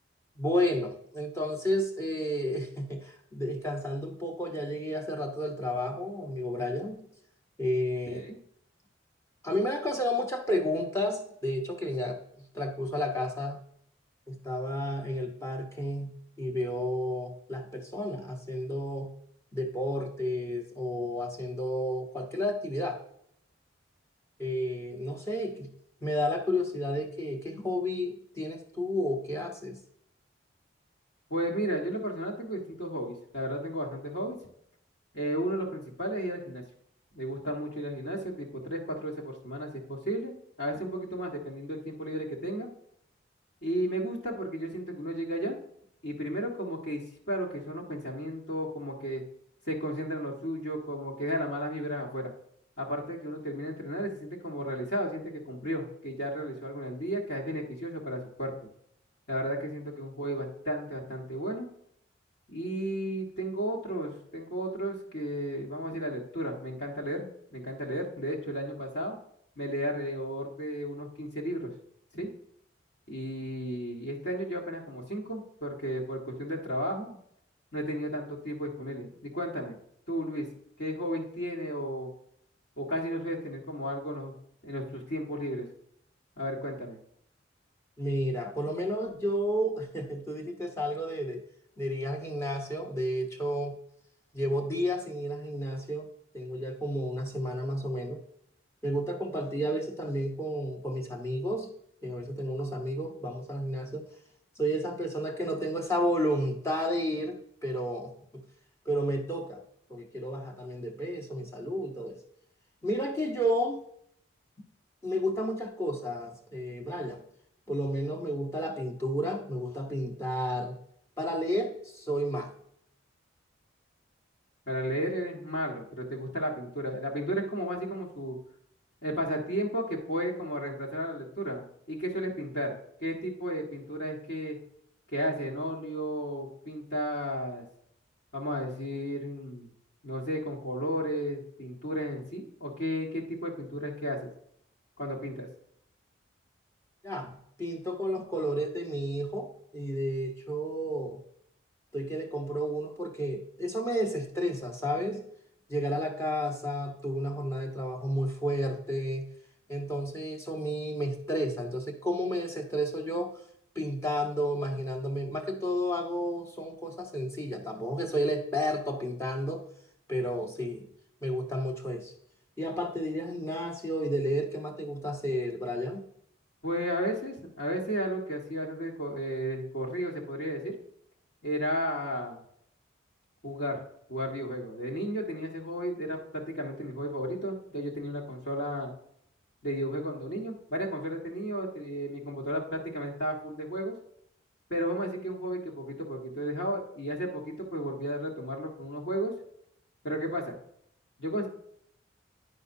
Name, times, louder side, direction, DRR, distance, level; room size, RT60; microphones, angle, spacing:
voice 1, 0.4-7.0 7.6-8.3 9.4-13.6 14.3-19.1 19.5-23.0 24.4-25.7 26.0-29.8 88.0-91.4 91.8-93.8 94.3-96.1 96.3-98.2 98.8-101.7 102.0-104.0 104.6-108.4 108.8-109.6 109.9-112.2 112.8-113.8 114.6-114.7 115.0-117.2 117.7-120.8 121.2-122.5 147.0-151.2 151.9-155.2 155.7-159.3 159.7-163.4 163.7-169.6 170.1-170.9 171.2-172.1 172.6-176.1, equal, 15° left, 2 dB, 1.0 m, -32 dB
voice 2, 8.1-8.4 31.3-34.4 35.1-36.6 37.1-42.7 43.6-45.6 46.0-49.2 49.7-52.3 52.8-58.5 59.3-61.7 62.5-69.2 69.6-71.7 72.1-72.3 73.1-77.2 77.7-79.7 80.1-80.5 80.8-82.1 82.8-84.3 84.6-85.7 86.4-87.0 124.7-128.4 129.0-134.6 135.1-137.7 138.3-139.7 140.0-144.3 145.0-145.5 176.6-180.7 181.4-182.4 183.4-183.8 184.1-188.9 189.6-193.9 194.7-199.3 200.0-200.6 201.2-201.5, equal, 60° left, -3 dB, 1.5 m, -33 dB
9.6 x 5.7 x 2.7 m, 0.70 s
head